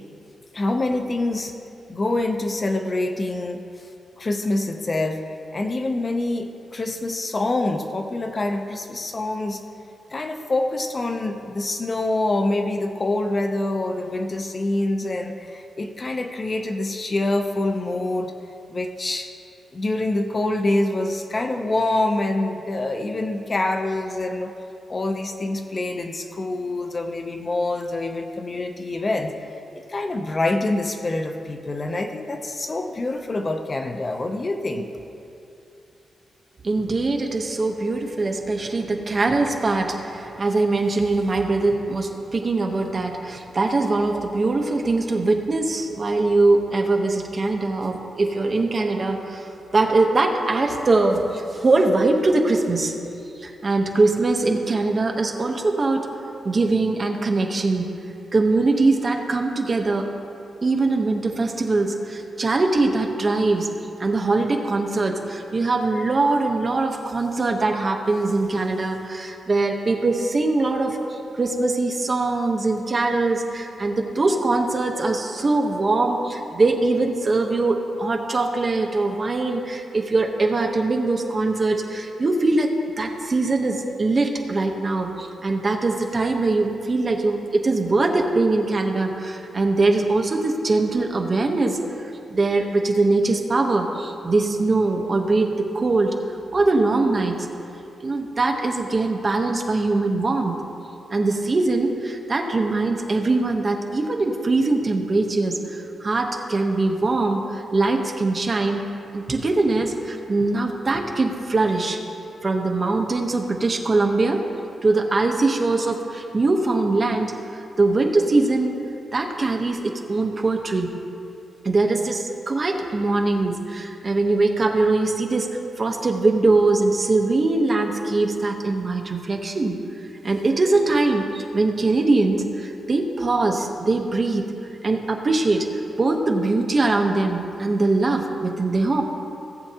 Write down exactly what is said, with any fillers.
how many things go into celebrating Christmas itself, and even many Christmas songs, popular kind of Christmas songs, kind of focused on the snow or maybe the cold weather or the winter scenes, and it kind of created this cheerful mood, which during the cold days was kind of warm, and uh, even carols and all these things played in schools or maybe malls or even community events. It kind of brightened the spirit of people, and I think that's so beautiful about Canada. What do you think? Indeed, it is so beautiful, especially the carols part. As I mentioned, you know, my brother was speaking about that. That is one of the beautiful things to witness while you ever visit Canada, or if you're in Canada. That is, that adds the whole vibe to the Christmas. And Christmas in Canada is also about giving and connection. Communities that come together, even in winter festivals, charity that drives, and the holiday concerts. You have lot and lot of concert that happens in Canada, where people sing a lot of Christmassy songs and carols, and the, those concerts are so warm. They even serve you hot chocolate or wine. If you're ever attending those concerts, you feel like that season is lit right now, and that is the time where you feel like you it is worth it being in Canada. And there is also this gentle awareness there, which is the nature's power, the snow, or be it the cold or the long nights. You know, that is again balanced by human warmth. And the season that reminds everyone that even in freezing temperatures, heart can be warm, lights can shine, and togetherness, now that can flourish. From the mountains of British Columbia to the icy shores of Newfoundland, the winter season that carries its own poetry. And there is this quiet mornings, and when you wake up, you know, you see these frosted windows and serene landscapes that invite reflection. And it is a time when Canadians, they pause, they breathe, and appreciate both the beauty around them and the love within their home.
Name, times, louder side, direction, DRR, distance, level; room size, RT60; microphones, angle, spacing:
voice 1, 0.5-1.5 1.9-3.6 4.2-5.2 5.5-9.6 10.1-18.3 18.7-19.3 19.7-24.5 24.9-34.9, left 2 dB, 30° left, 5 dB, 0.6 m, -25 dB
voice 2, 36.6-52.9 53.4-56.1 56.4-57.9 58.3-60.1 60.6-63.7 64.0-91.8 92.3-97.5 98.0-100.6 101.1-108.9 109.1-112.0 112.4-114.4 114.8-117.3 117.8-118.8 119.1-120.9 121.6-134.4 134.8-139.0, right 3 dB, 30° right, 2 dB, 1.0 m, -22 dB
17.5 x 8.0 x 2.9 m, 2.7 s
wide cardioid pair, 130°, 0 cm